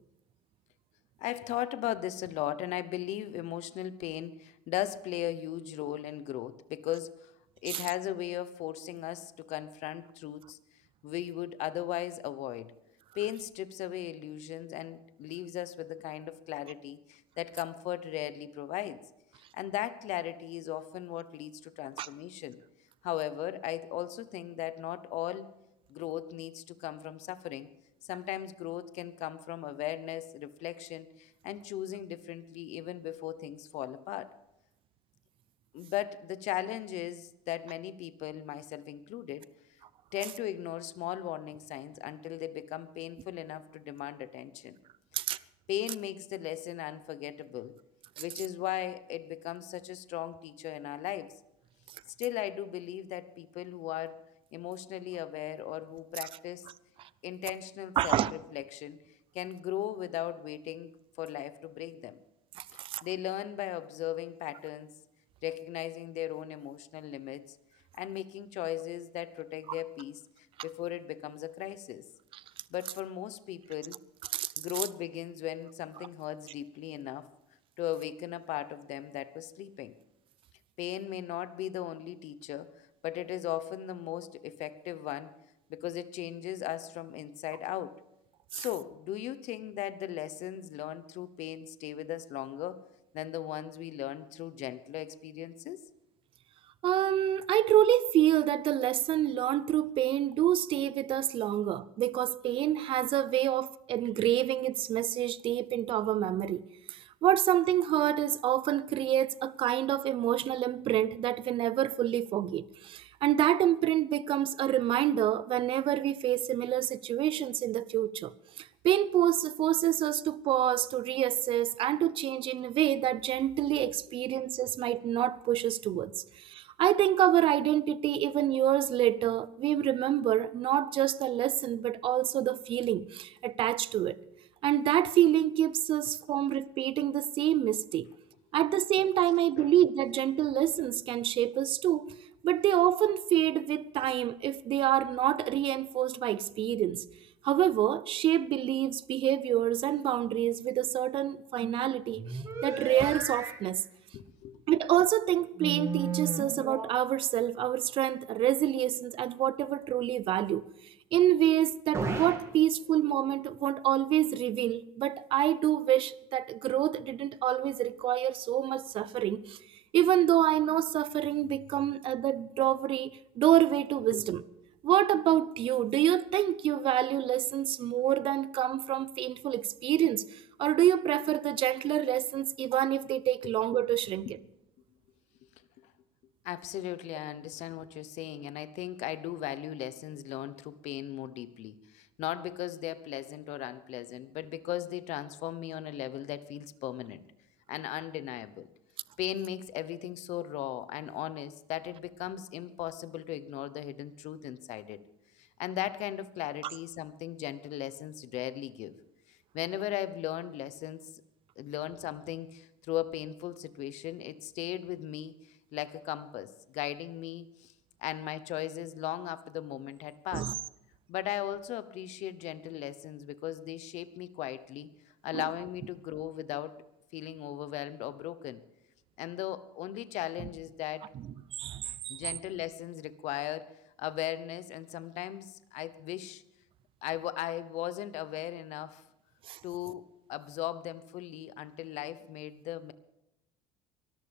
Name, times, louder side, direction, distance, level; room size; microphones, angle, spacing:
voice 1, 1.2-7.3 7.6-10.6 11.0-12.7 13.1-19.0 19.5-22.6 23.0-25.5 25.9-27.7 28.1-34.3 35.7-39.5 40.1-44.8 45.3-45.4 45.7-47.7 48.2-51.3 52.2-54.2 54.5-56.7 57.2-59.0 59.3-60.9 61.2-62.2 62.7-64.9 65.4-67.6 68.0-70.2 70.6-72.0 72.7-74.0 74.6-77.3 77.8-79.9 80.8-85.3 85.7-87.9 88.5-92.8 93.1-95.8 139.6-139.7 154.1-154.6 174.1-174.2 186.4-197.2 197.7-198.7 199.2-205.0 205.4-209.0 209.3-211.1 211.6-215.3 215.7-217.7 218.0-220.5 221.1-224.9 225.2-226.8 227.1-228.6 229.2-231.1 232.1-233.7 234.0-236.4 237.0-239.0 239.6-242.9, left 13 dB, 60° left, 1.0 m, -37 dB
voice 2, 58.0-58.3 62.6-63.0 74.3-74.5 88.5-88.7 96.8-106.6 106.9-118.3 118.6-126.1 126.4-134.2 134.6-138.1 138.5-142.1 142.4-147.0 147.4-153.8 154.7-160.6 161.1-169.6 169.9-173.1 173.4-174.4 174.8-184.3 220.3-220.5 225.3-225.4 231.6-232.2 239.5-239.6, right 12 dB, 40° right, 0.6 m, -27 dB
sound 1, 151.6-151.8 152.1-153.7 155.6-156.9 161.9-162.5 162.9-163.3, right 5 dB, 20° right, 2.2 m, -34 dB
23.5 x 13.5 x 3.5 m
cardioid pair, 150°, 13 cm